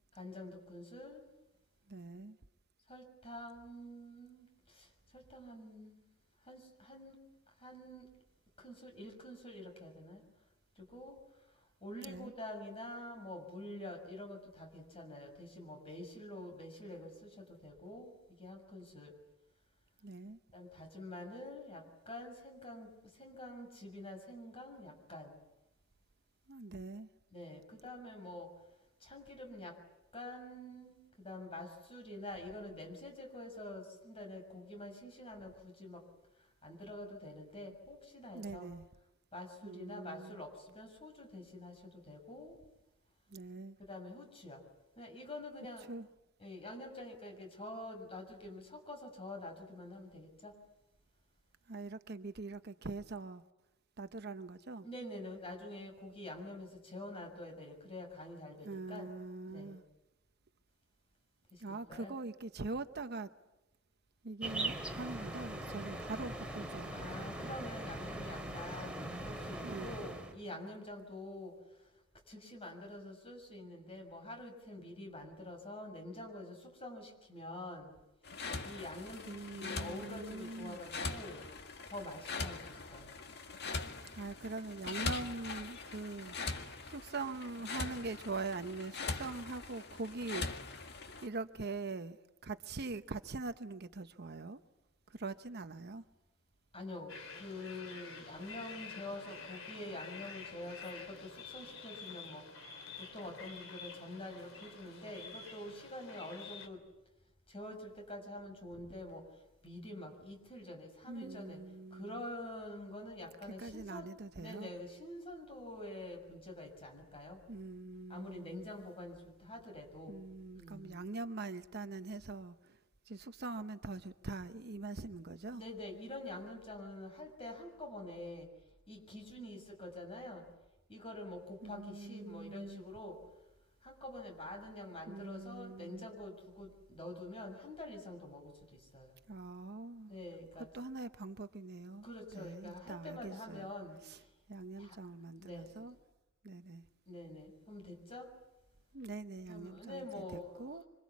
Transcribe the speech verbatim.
간장독근술, 네. 설탕, 설탕 한, 한, 한, 한 큰술, 일 큰술 이렇게 해야 되나요? 그리고 올리고당이나 네. 뭐 물엿 이런 것도 다 괜찮아요. 대신 뭐 매실로, 매실액을 쓰셔도 되고, 이게 한 큰술. 네. 그다음 다진 마늘, 약간 생강, 생강즙이나 생강 약간. 네. 네. 그 다음에 뭐 참기름 약간, 그 다음 맛술이나 이거는 냄새 제거해서 쓴다는 고기만 싱싱하면 굳이 막 안 들어가도 되는데 혹시나 해서 네네. 맛술이나 음. 맛술 없으면 소주 대신 하셔도 되고. 네. 그 다음에 후추요. 그냥 이거는 그냥 후추. 예, 양념장이니까 이렇게 저 놔두기만 섞어서 저 놔두기만 하면 되겠죠? 아 이렇게 미리 이렇게 개서 놔두라는 거죠? 네네네. 나중에 고기 양념해서 재워 놔둬야 돼요. 그래야 간이 잘 되니까. 음... 네. 아 그거 이렇게 재웠다가 이게 하는 거죠? 저는 바로 볶아줘. 이 양념장도 즉시 만들어서 쓸 수 있는데 뭐 하루 이틀 미리 만들어서 냉장고에서 숙성을 시키면 이 양념들이 어우러짐이 좋아가지고 더 맛있게 할 수 있어요. 아 그러면 양념 그 숙성하는 게 좋아요? 아니면 숙성하고 고기 이렇게 같이 같이 놔두는 게 더 좋아요? 그러진 않아요? 아니요. 그 양념 재워서 고기에 양념을 재워서 이것도 숙성시켜주면 뭐 보통 어떤 분들은 전날 이렇게 해주는데 이것도 시간이 어느 정도 재워질 때까지 하면 좋은데 뭐 미리 막 이틀 전에, 삼 일 전에 음. 그런 거는 약간의 신선, 안 해도 돼요? 네네, 신선도에 문제가 있지 않을까요? 음. 아무리 냉장 보관이 좋다 하더라도. 음. 그럼 양념만 일단은 해서 숙성하면 더 좋다 이 말씀인 거죠? 네네. 이런 양념장은 할 때 한꺼번에 이 기준이 있을 거잖아요. 이거를 뭐 곱하기 음. 십 뭐 이런 식으로 한꺼번에 많은 양 만들어서 음. 냉장고에 두고 넣어두면 한 달 이상도 먹을 수도 있어요. 아, 네, 그러니까 그것도 하나의 방법이네요. 그렇죠. 네, 그러니까 할 때마다 알겠어요. 하면 양념장을 만들어서 네. 네네. 네네. 그럼 됐죠? 네네. 양념장 네, 뭐 됐고.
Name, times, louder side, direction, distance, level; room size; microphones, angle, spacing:
voice 1, 0.1-1.2 2.9-4.9 5.1-6.0 6.5-7.2 7.6-8.1 8.6-10.2 10.8-11.2 11.8-18.1 18.4-19.1 20.5-22.9 23.2-25.4 27.3-28.5 29.0-29.7 30.1-36.0 36.6-38.7 39.3-42.5 43.9-44.6 45.0-45.9 46.4-50.5 54.8-59.1 59.5-59.8 61.5-61.6 61.9-62.1 66.9-71.5 72.3-77.9 78.6-81.4 81.9-83.2 96.7-102.4 103.1-106.8 107.5-109.2 109.6-111.6 111.9-114.1 114.4-117.4 118.1-120.1 120.5-121.0 125.5-128.5 128.9-130.4 130.9-133.2 133.8-139.1 140.1-140.7 142.0-144.0 144.8-144.9 145.4-145.9 147.1-148.3 149.5-150.8, left 1 dB, 30° left, 6.6 m, -47 dB
voice 2, 1.9-2.4 12.0-12.3 20.0-20.4 26.5-27.1 38.3-38.9 39.6-40.4 43.3-43.8 45.9-46.1 51.7-53.4 54.0-54.9 58.6-59.8 61.6-63.3 64.2-67.5 69.6-69.9 79.3-80.8 84.1-86.4 86.9-90.5 91.2-94.6 95.1-96.0 111.1-112.2 113.6-114.7 117.5-118.6 120.1-122.8 123.1-125.6 131.6-132.8 135.1-136.1 139.3-140.1 140.7-142.1 142.3-143.7 144.0-144.2 144.5-146.0 146.4-146.8 148.9-150.8, right 3 dB, 55° right, 0.9 m, -43 dB
sound 1, 64.4-70.3, right 1 dB, 5° right, 3.3 m, -41 dB
sound 2, 78.2-91.3, left 3 dB, 55° left, 1.9 m, -42 dB
sound 3, 97.1-106.7, left 5 dB, 75° left, 3.5 m, -49 dB
26.0 x 26.0 x 8.4 m
head